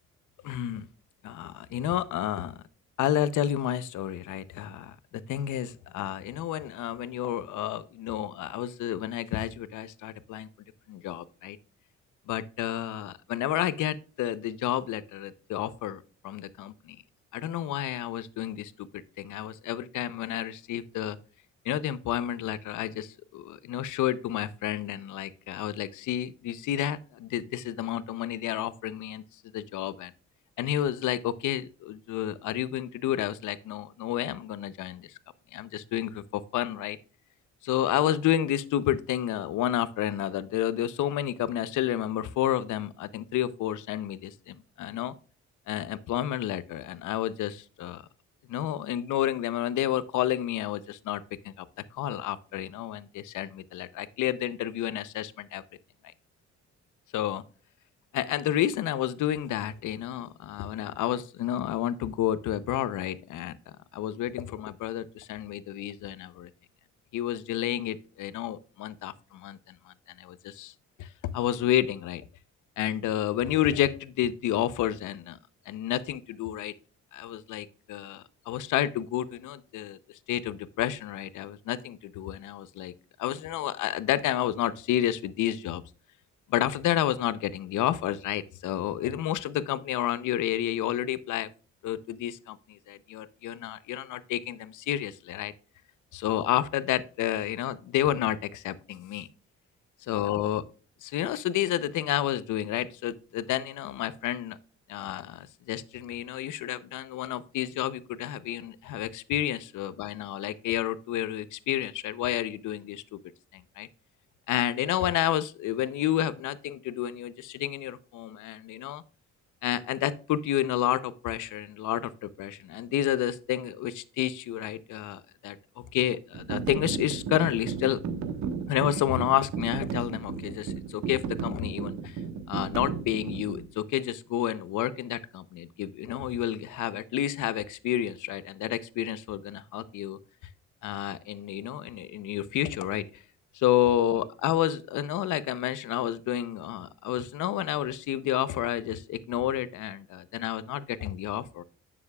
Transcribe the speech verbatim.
Mm, uh, you know, uh, I'll, I'll tell you my story, right? Uh, the thing is, uh, you know, when uh, when you're, uh, you know, I was uh, when I graduated, I started applying for different job, right? But uh, whenever I get the the job letter, the offer from the company, I don't know why I was doing this stupid thing. I was every time when I received the, you know, the employment letter, I just, uh, you know, show it to my friend and like I was like, see, do you see that? This, this is the amount of money they are offering me, and this is the job, and and he was like, okay, uh, are you going to do it? I was like, no, no way, I'm gonna join this company. I'm just doing it for fun, right? So I was doing this stupid thing uh, one after another. There, there were so many companies. I still remember four of them. I think three or four sent me this, um, you know, uh, employment letter, and I was just, uh, you know, ignoring them. And when they were calling me, I was just not picking up the call. After, you know, when they sent me the letter, I cleared the interview and assessment, everything, right? So and, and the reason I was doing that, you know, uh, when I, I was, you know, I want to go to abroad, right? And uh, I was waiting for my brother to send me the visa and everything. And he was delaying it, you know, month after month and month. And I was just, I was waiting, right? And uh, when you rejected the, the offers and uh, and nothing to do, right? I was like, uh, I was started to go to, you know, the, the state of depression, right? I was nothing to do, and I was like, I was, you know, at that time I was not serious with these jobs, but after that I was not getting the offers, right? So it, most of the company around your area, you already apply to, to these companies, and you're you're not you're not taking them seriously, right? So after that, uh, you know, they were not accepting me. So so you know, so these are the thing I was doing, right? So th- then, you know, my friend uh, suggested me, you know, you should have done one of these job. You could have even have experience uh, by now, like a year or two year experience, right? Why are you doing this stupid thing, right? And you know, when I was when you have nothing to do and you're just sitting in your home, and you know, and, and that put you in a lot of pressure and a lot of depression. And these are the things which teach you, right? Uh, that okay, uh, the thing is, is currently still, whenever someone asks me, I tell them, okay, just it's okay if the company even uh, not paying you, it's okay, just go and work in that company and give, you know, you will have at least have experience, right? And that experience will gonna help you uh, in, you know, in, in your future, right? So I was, you know, like I mentioned, I was doing uh, I was, you know, when I received the offer, I just ignored it, and uh, then I was not getting the offer.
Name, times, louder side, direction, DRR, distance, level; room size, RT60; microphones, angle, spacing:
voice 1, 0.4-0.9 1.2-2.6 3.0-4.9 5.3-10.5 10.9-11.6 12.3-17.0 17.3-18.9 19.2-21.2 21.6-29.2 29.5-30.1 30.6-35.1 35.5-37.0 37.6-45.1 45.7-48.0 48.5-51.6 51.9-55.6 57.1-57.4 58.1-63.5 63.9-66.5 67.1-70.7 71.0-71.1 71.3-72.2 72.8-75.4 75.7-76.7 77.1-80.0 80.3-82.9 83.2-85.8 86.5-91.5 91.8-95.5 96.1-99.3 100.1-100.6 101.0-104.6 104.9-113.2 113.5-113.9 114.5-119.0 119.6-125.6 125.9-128.0 128.7-132.2 132.5-140.2 140.8-143.0 143.5-151.6, left 12 dB, 80° left, 16 dB, 0.7 m, -30 dB
sound 1, 126.3-133.7, right 6 dB, 65° right, 1.2 m, -34 dB
9.6 x 7.2 x 2.3 m, 0.38 s
cardioid pair, 90°, 30 cm